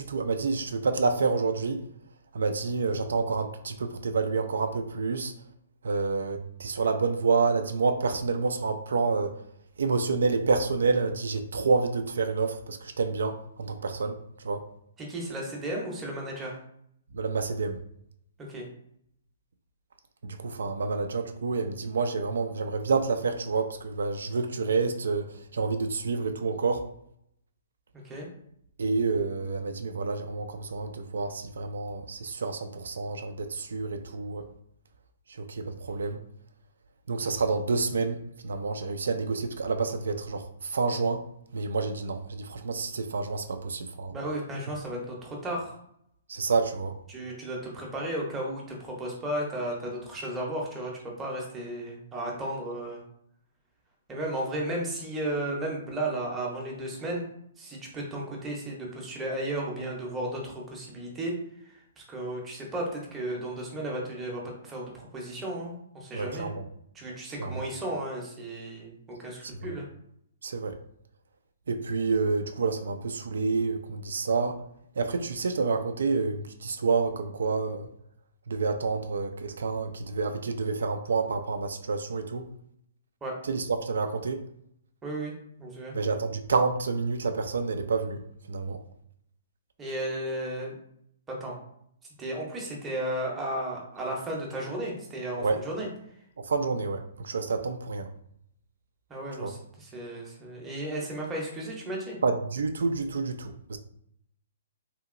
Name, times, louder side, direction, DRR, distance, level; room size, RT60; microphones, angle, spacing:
voice 1, 0.0-1.8 2.3-5.3 5.8-9.3 9.8-14.6 17.1-17.8 20.2-25.3 25.5-26.8 28.8-34.4 35.4-36.2 37.1-41.2 41.5-44.1 46.3-46.9 66.1-66.6 67.4-67.5 69.6-69.7 70.4-70.8 71.7-74.6 75.0-77.9 78.5-82.5 83.5-84.4 85.9-88.2 88.5-88.8 95.4-95.6 96.5-98.1 99.4-99.5 102.2-103.8, right 4 dB, 80° right, 7 dB, 0.3 m, -28 dB
voice 2, 15.0-16.6 18.4-18.7 28.0-28.3 44.1-45.8 47.1-53.0 54.1-57.3 57.6-61.3 61.6-66.5 66.9-69.8 83.2-83.4 85.0-85.9 89.8-90.8 91.3-91.6 92.2-95.9 99.1-102.2, right 1 dB, 10° right, -2 dB, 0.7 m, -34 dB
2.8 x 2.8 x 2.5 m, 0.71 s
hypercardioid pair, 160°, 0 cm